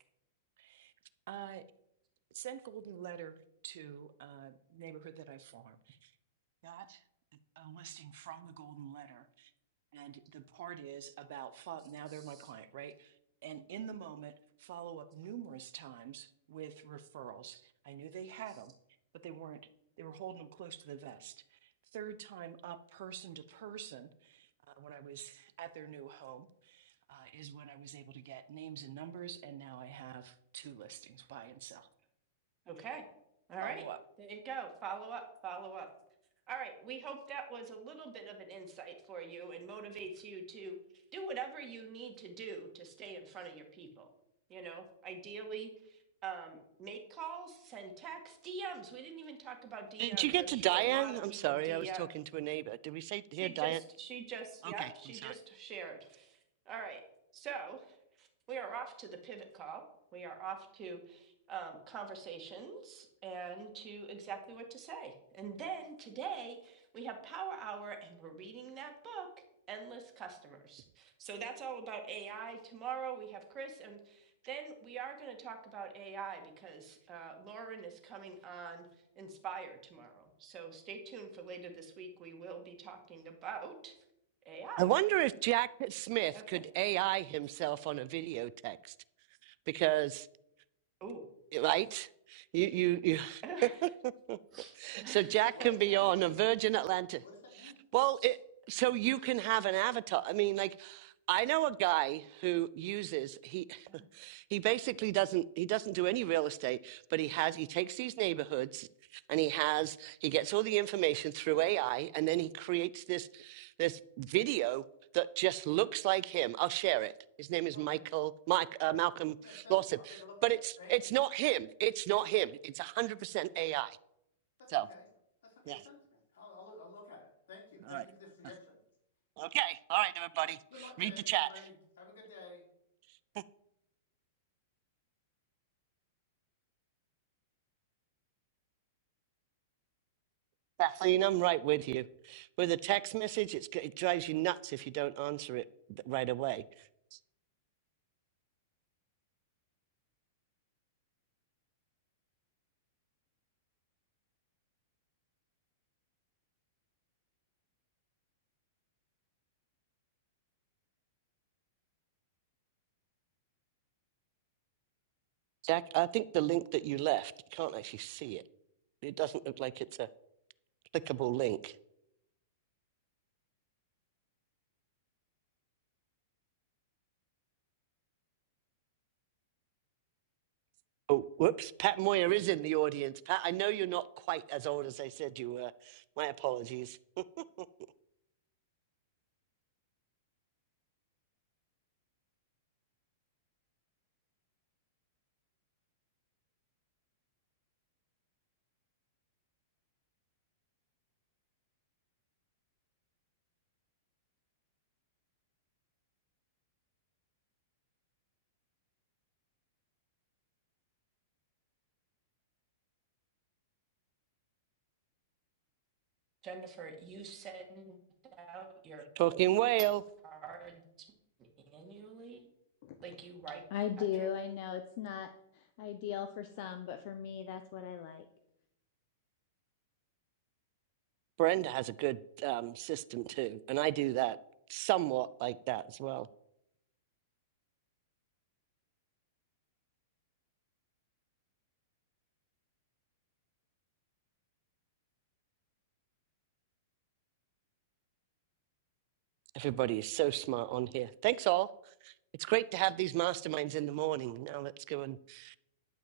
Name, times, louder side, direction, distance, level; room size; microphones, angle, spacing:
voice 1, 0.6-0.9 1.3-1.7 2.3-6.1 6.6-7.0 7.6-9.5 9.9-18.7 19.1-19.7 20.0-24.5 24.8-31.9 33.6-34.0, right 10 dB, 55° right, 0.8 m, -47 dB
voice 2, 32.7-33.0 33.5-33.8 34.2-35.9 36.5-40.8 41.1-44.1 44.5-52.1 53.4-56.4 56.7-57.0 57.3-59.8 60.1-69.3 69.7-78.9 79.2-83.9 84.5-84.9 86.3-86.4 91.0-91.3 93.4-93.8 94.5-94.7 95.0-95.7 95.9-96.2 98.2-98.3 104.0-104.1 216.4-218.0 218.3-219.0 220.2-221.1 221.7-222.5 223.0-223.6 224.0-224.3, right 6 dB, 25° right, 2.1 m, -44 dB
voice 3, 50.0-53.8 54.6-54.9 55.2-55.3 84.8-88.8 89.5-90.3 91.5-93.4 94.3-94.4 94.8-97.2 97.9-98.4 98.7-103.9 104.1-108.9 109.1-114.8 115.1-117.1 117.4-119.3 119.7-120.0 120.4-124.0 124.7-124.8 125.7-125.8 127.9-128.0 129.4-130.6 131.0-131.5 140.8-145.6 145.9-146.6 165.6-168.4 169.0-170.1 171.1-171.7 181.1-187.2 219.2-220.0 231.4-234.4 234.7-236.3 249.5-251.7 252.0-252.1 252.4-255.6, right 18 dB, 40° right, 0.4 m, -32 dB
voice 4, 95.5-96.5 97.2-97.8 117.7-118.0 118.8-119.0 119.4-121.1 124.6-125.1 125.4-128.8 130.7-132.6, left 3 dB, 85° left, 4.2 m, -52 dB
voice 5, 223.7-228.2, left 9 dB, 45° left, 0.8 m, -38 dB
11.5 x 5.0 x 7.8 m
supercardioid pair, 160°, 0 cm